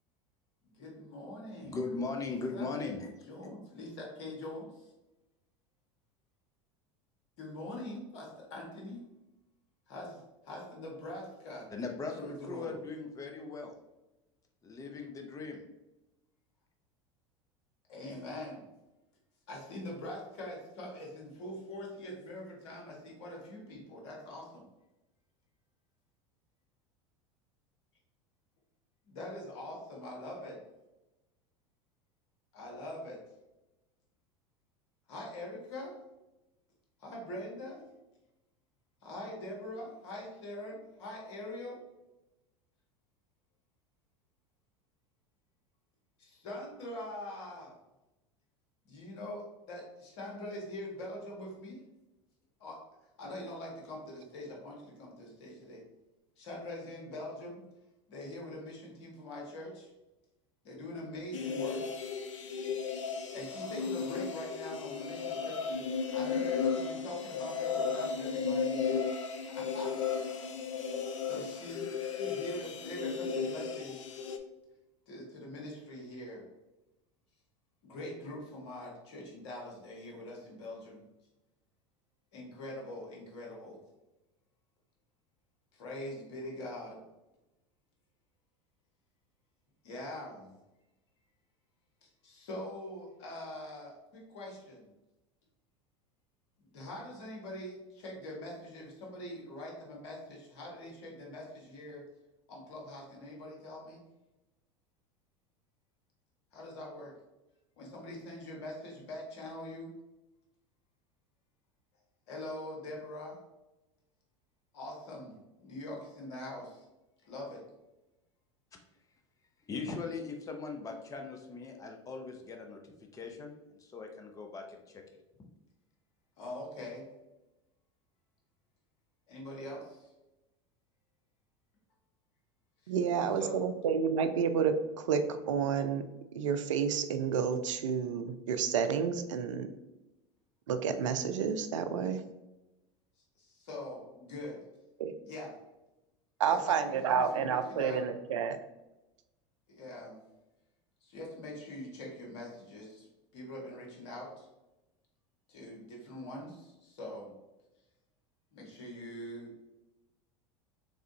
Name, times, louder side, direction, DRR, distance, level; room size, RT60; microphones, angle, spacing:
voice 1, 0.8-1.8 2.2-2.3 2.5-2.7 3.3-4.9 7.4-9.0 9.9-11.7 12.2-12.7 17.9-18.6 19.5-24.7 29.0-30.6 32.5-33.2 35.1-35.9 37.0-37.8 39.0-41.8 46.2-47.8 48.8-51.8 52.6-55.8 56.4-57.6 58.1-59.9 60.6-62.0 63.3-69.0 69.5-69.9 70.6-74.0 75.1-76.4 77.8-81.0 82.3-83.8 85.7-87.0 89.8-90.6 92.2-94.9 96.7-102.0 102.5-104.0 106.5-107.1 107.8-109.9 112.3-113.4 114.7-116.8 117.2-117.6 126.4-127.1 129.3-130.1 132.8-133.0 133.3-133.6 143.4-144.6 145.3-145.5 146.5-148.0 149.7-150.2 151.0-153.1 153.3-154.5 155.5-157.4 158.5-159.6, left 1 dB, 65° left, -2 dB, 1.4 m, -43 dB
voice 2, 1.6-3.1 11.7-13.7 14.6-15.6 118.7-118.8 119.7-125.5, left 4 dB, 20° left, 3 dB, 0.6 m, -40 dB
sound 1, 61.3-74.4, left 6 dB, 80° left, 0.4 m, -35 dB
voice 3, 132.9-136.0 136.4-139.7 140.7-142.2 145.0-145.1 146.4-148.6, right 7 dB, 80° right, 10 dB, 0.4 m, -30 dB
3.6 x 3.3 x 2.7 m, 0.99 s
hypercardioid pair, 80°, 16 cm